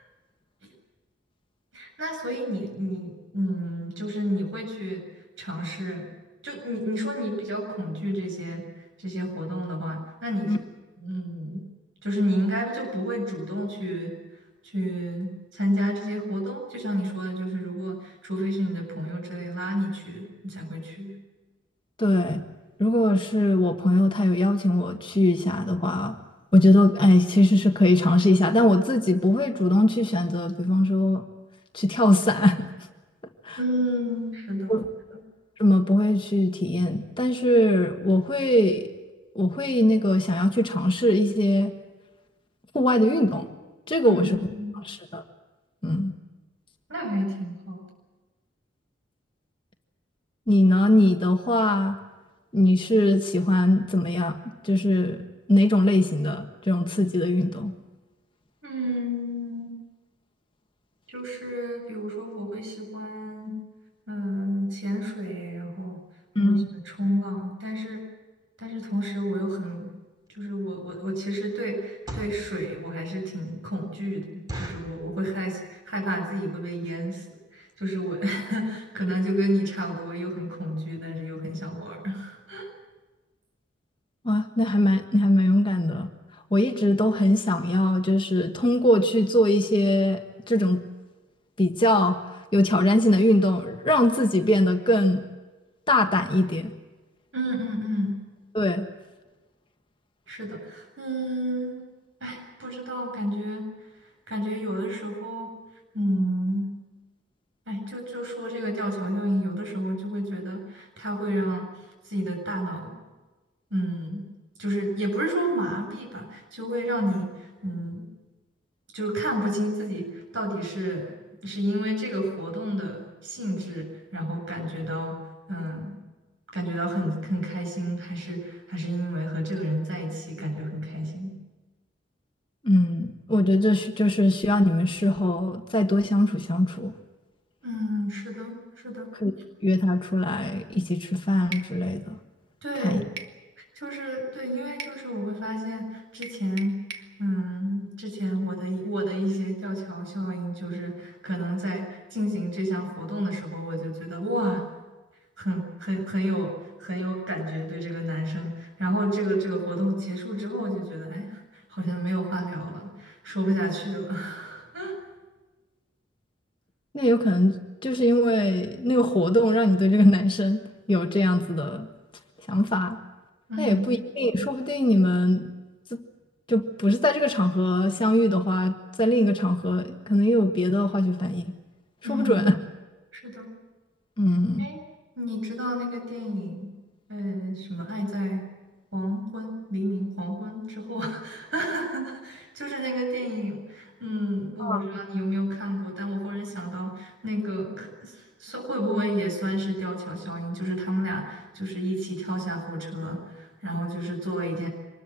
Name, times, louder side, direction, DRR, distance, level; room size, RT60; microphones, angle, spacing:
voice 1, 1.7-5.1 5.4-6.1 6.4-8.7 9.0-10.6 11.0-11.7 12.0-14.2 14.7-21.2 33.6-34.8 35.1-35.2 44.0-44.9 46.9-47.9 58.6-59.8 61.1-63.6 64.1-66.0 66.4-66.5 66.8-68.1 68.6-69.9 70.3-77.2 77.5-82.7 97.3-98.2 100.3-101.8 102.2-103.7 104.3-105.5 105.9-106.7 107.7-111.7 112.1-113.0 113.7-114.3 114.6-118.1 118.9-121.2 121.4-125.2 125.5-126.0 126.5-131.4 137.6-139.1 142.6-143.1 143.8-146.8 147.2-154.6 155.4-156.5 156.8-161.4 161.7-164.9 173.5-173.9 182.0-182.5 183.1-183.5 184.6-184.8 185.2-186.7 187.1-188.5 188.9-198.1 198.4-204.7, equal, 85° right, 3 dB, 7.9 m, -30 dB
voice 2, 22.0-22.4 22.8-26.2 26.5-31.2 31.7-32.7 33.4-33.6 34.7-34.8 35.6-38.8 39.3-41.7 42.7-43.4 43.9-44.3 44.8-45.2 45.8-46.1 50.5-52.0 52.5-54.4 54.6-55.2 55.5-57.7 66.3-66.7 84.2-86.1 86.5-90.2 90.5-90.8 91.6-92.2 92.5-95.2 95.9-96.7 98.5-98.9 132.6-136.9 139.2-139.3 139.6-142.2 142.8-143.0 166.9-167.5 167.8-170.6 170.9-171.9 172.5-173.0 173.6-175.5 175.9-176.0 176.5-178.7 179.0-181.4 182.1-182.5 184.2-184.7 194.6-194.8, left 1 dB, 25° left, 5 dB, 1.5 m, -21 dB
sound 1, 70.3-70.4 70.9-71.1 71.8-72.5 73.0-73.1 73.5-73.6 73.9-74.0 74.5-75.0 75.6-75.9 76.1-76.2 76.5-76.7 77.3-77.4 77.6-77.8 78.1-78.2 78.4-78.5, right 1 dB, 20° right, 3.1 m, -37 dB
sound 2, 141.5-141.7 143.2-143.4 144.8-145.0 146.2-147.1, right 5 dB, 65° right, 1.9 m, -38 dB
25.5 x 21.0 x 7.8 m, 1.2 s
head